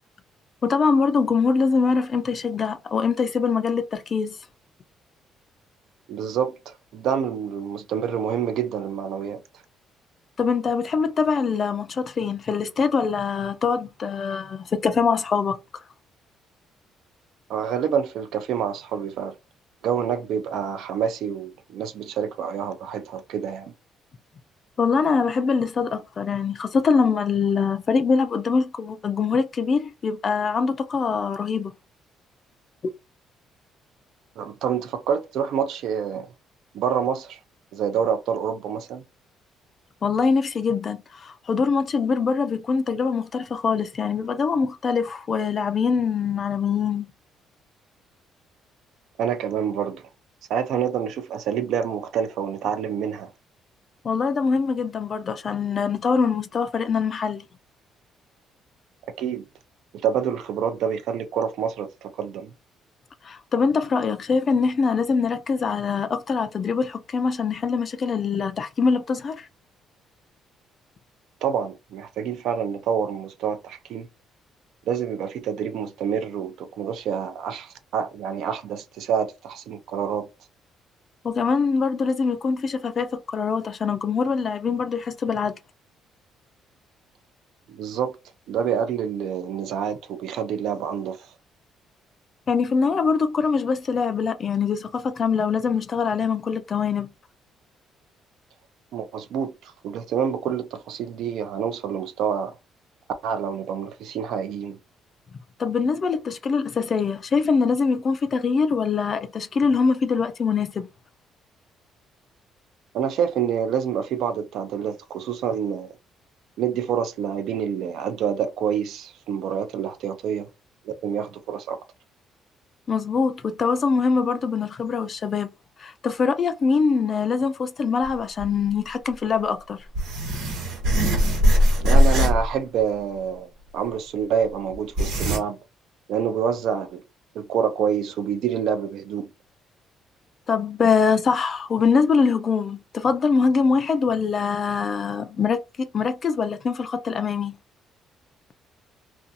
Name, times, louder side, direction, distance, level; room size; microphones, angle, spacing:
voice 1, 0.6-4.4 10.4-15.6 24.8-31.7 40.0-47.1 54.0-57.4 63.2-69.5 81.2-85.5 92.5-97.1 105.6-110.9 122.9-125.5 125.8-129.8 140.5-147.5, left 5 dB, 35° left, 0.3 m, -23 dB
voice 2, 6.1-9.4 17.5-19.3 19.8-23.7 34.4-36.3 36.7-37.4 37.7-39.0 49.2-50.0 50.5-53.3 59.2-59.5 60.0-62.5 71.4-74.1 74.9-80.3 87.7-88.1 88.5-91.3 98.9-102.5 103.2-104.8 112.9-115.9 116.6-120.5 120.8-121.8 131.8-135.6 136.1-137.0 137.3-139.3, right 8 dB, 70° right, 0.4 m, -27 dB
sound 1, 128.1-128.2 128.4-128.5 130.0-132.5 132.8-132.9 134.1-134.2 134.7-135.4, equal, 90° right, 1.0 m, -19 dB
2.5 x 2.3 x 2.7 m
cardioid pair, 150°, 0 cm